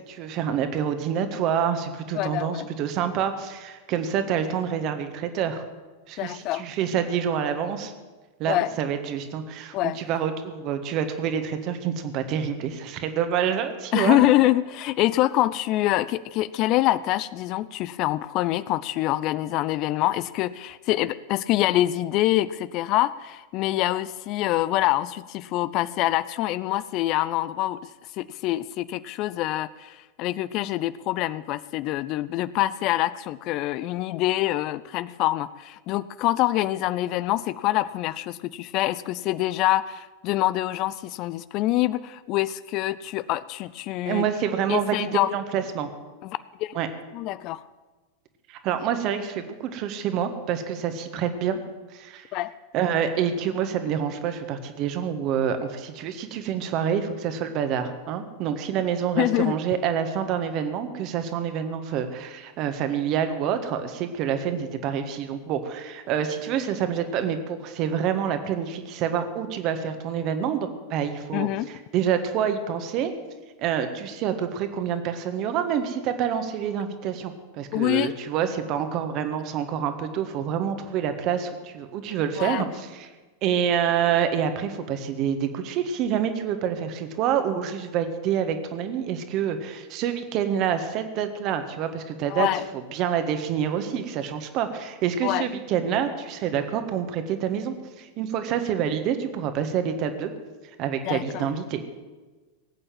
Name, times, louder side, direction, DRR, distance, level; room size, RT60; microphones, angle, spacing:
voice 1, 0.1-5.6 6.1-7.9 8.4-14.2 44.1-45.9 46.8-46.9 48.5-51.6 51.9-52.3 52.7-73.1 73.6-83.1 83.4-92.5 92.7-100.3 100.8-101.8, right 8 dB, 40° right, 8 dB, 1.6 m, -27 dB
voice 2, 2.1-2.7 6.2-6.6 8.5-8.7 9.7-10.0 13.9-27.9 28.2-44.3 44.7-45.3 46.2-46.8 47.1-47.6 52.3-52.5 59.2-59.6 71.3-71.7 77.7-78.1 82.4-82.7 92.3-92.6 95.2-95.5 101.1-101.5, left 15 dB, 40° left, 17 dB, 0.4 m, -25 dB
18.5 x 8.7 x 7.5 m, 1.3 s
figure-of-eight pair, 90°, 0 cm